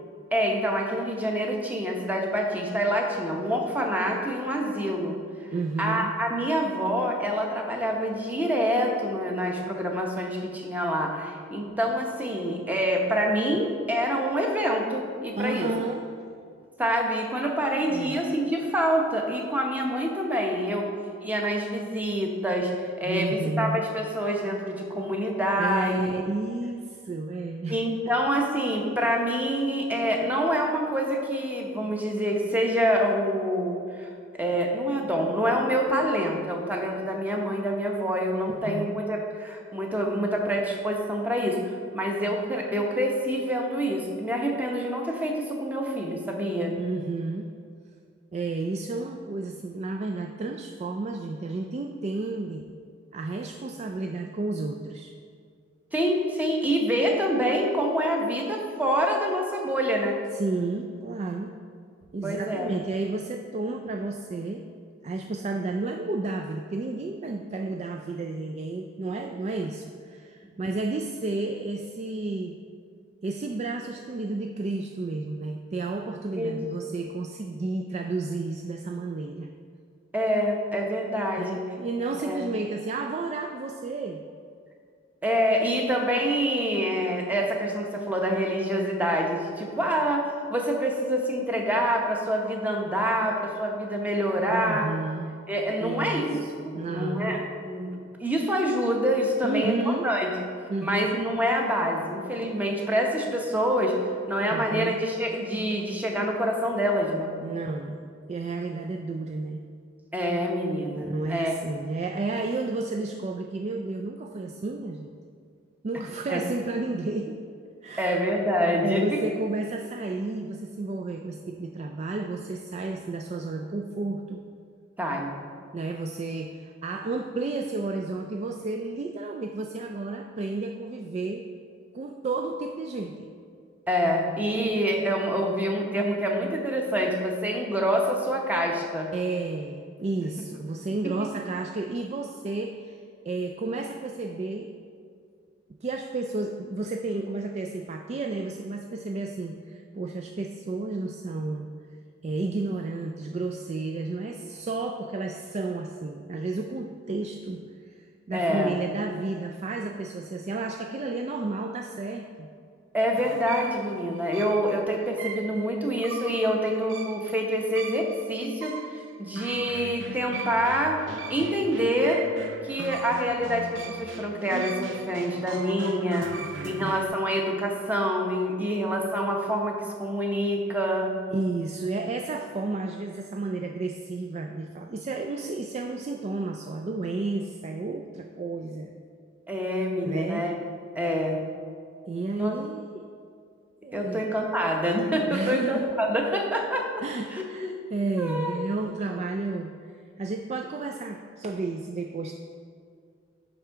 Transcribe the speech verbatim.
É, então aqui no Rio de Janeiro tinha a Cidade Batista, e lá tinha um orfanato e um asilo. Uhum. A, a minha avó, ela trabalhava direto no- nas programações que tinha lá. Então, assim, é, para mim era um evento ir para isso, Aham. sabe? E quando eu parei de ir, eu Sim. senti falta. E com a minha mãe também. Eu ia nas visitas, é, visitava as Uhum. pessoas dentro de É comunidade. isso, é. Então, assim, para mim, é, não é uma coisa que, vamos dizer, que seja o. É, não é dom, não é o meu talento, é o talento da minha mãe e da minha avó. Eu não tenho Uhum. muita, muita, muita predisposição para isso, mas eu, cre- eu cresci vendo isso. E me arrependo de não ter feito isso com meu filho, sabia? Uhum. É, isso é uma coisa assim que, na verdade, transforma a gente. A gente entende a responsabilidade com os outros. Sim, sim, e ver também como é a vida fora da nossa bolha, né? Sim, claro. Pois é. Exatamente. E aí você toma para você a responsabilidade. Não é mudar a vida, porque ninguém vai, vai mudar a vida de ninguém. Não é, não é isso. Mas é de ser esse esse braço estendido de Cristo mesmo, né? Ter a oportunidade de você conseguir traduzir isso dessa maneira, É, é verdade. né? E não É. simplesmente assim, ah, vou orar por você. É, e também é, essa questão que você falou da religiosidade, de tipo, ah, você precisa se entregar para sua vida andar, para sua vida melhorar. Uhum. É, é, não é Isso. isso, não Não. é. Isso ajuda, isso também é Uhum. importante, mas Uhum. não é a base. Infelizmente, para essas pessoas, não é a maneira Uhum. de, che- de, de chegar no coração delas, né? Não. E a realidade é dura, né? É, menina. Não é É, assim. É, é aí onde você descobre que, meu Deus, nunca foi assim, minha gente. Nunca foi assim é, para ninguém. é Aí você verdade. começa a sair, você se envolver com esse tipo de trabalho, você sai assim da sua zona de conforto, Tá. né? Você a- amplia seu horizonte e você literalmente você agora aprende a conviver com todo tipo de gente. É, e eu ouvi um termo que é muito interessante, você engrossa a sua casca. É isso. Você engrossa a casca e você é, começa a perceber que as pessoas, você tem, começa a ter essa empatia, né? Você começa a perceber assim, poxa, as pessoas não são é, ignorantes, grosseiras, não é só porque elas são assim. Às vezes o contexto da família, É, da vida, faz a pessoa ser assim. Ela acha que aquilo ali é normal, tá certo. é verdade, menina. Eu, eu tenho percebido muito isso e eu tenho feito esse exercício de tentar entender que a realidade que as pessoas foram criadas é diferente da minha, em relação à educação, em, em relação à forma que se comunica. Isso, é essa forma, às vezes, essa maneira agressiva de falar. Isso é um, si- isso é um sintoma só, a doença é outra coisa, É, menina, né? é. é. E Nossa, aí, eu tô encantada. Eu tô encantada. é, é um trabalho. A gente pode conversar sobre isso depois.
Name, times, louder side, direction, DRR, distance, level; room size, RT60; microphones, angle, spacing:
voice 1, 0.3-5.2 5.8-15.7 16.8-20.9 21.2-22.7 23.0-26.0 27.7-34.1 34.4-46.8 55.9-60.2 62.2-62.7 76.4-76.6 76.8-76.9 80.1-81.6 82.2-82.4 85.2-94.9 95.5-100.3 100.6-103.9 104.3-107.3 110.1-111.5 116.3-116.4 118.0-119.2 125.0-125.3 133.9-139.1 158.3-158.8 162.9-168.7 169.2-171.0 171.3-172.2 172.6-176.3 176.6-181.1 189.5-190.6 190.9-191.4 192.3-192.5 193.9-196.9 197.3-197.7 198.2-198.6 199.1-199.2, equal, 10° right, 0 dB, 0.8 m, -26 dB
voice 2, 5.5-6.1 15.3-16.1 17.9-18.2 23.0-23.9 25.6-28.1 38.4-39.0 46.8-47.5 48.3-52.7 53.1-55.1 60.3-61.6 62.1-64.7 65.0-72.6 73.2-79.5 81.3-84.2 89.6-89.7 94.5-95.3 95.8-97.4 99.4-100.1 100.7-101.2 104.5-105.0 107.4-108.0 108.3-109.6 111.0-115.1 115.8-117.4 117.8-118.1 118.8-124.4 125.7-131.5 131.9-133.3 139.1-144.7 145.8-151.7 152.2-162.5 176.4-176.9 181.3-188.9 190.0-190.5 192.1-193.1 193.8-194.3 195.3-195.9 197.0-202.3, right 3 dB, 35° right, 4 dB, 0.3 m, -32 dB
sound 1, 163.2-177.1, right 4 dB, 75° right, 0.6 m, -38 dB
10.5 x 3.7 x 4.6 m, 2.2 s
head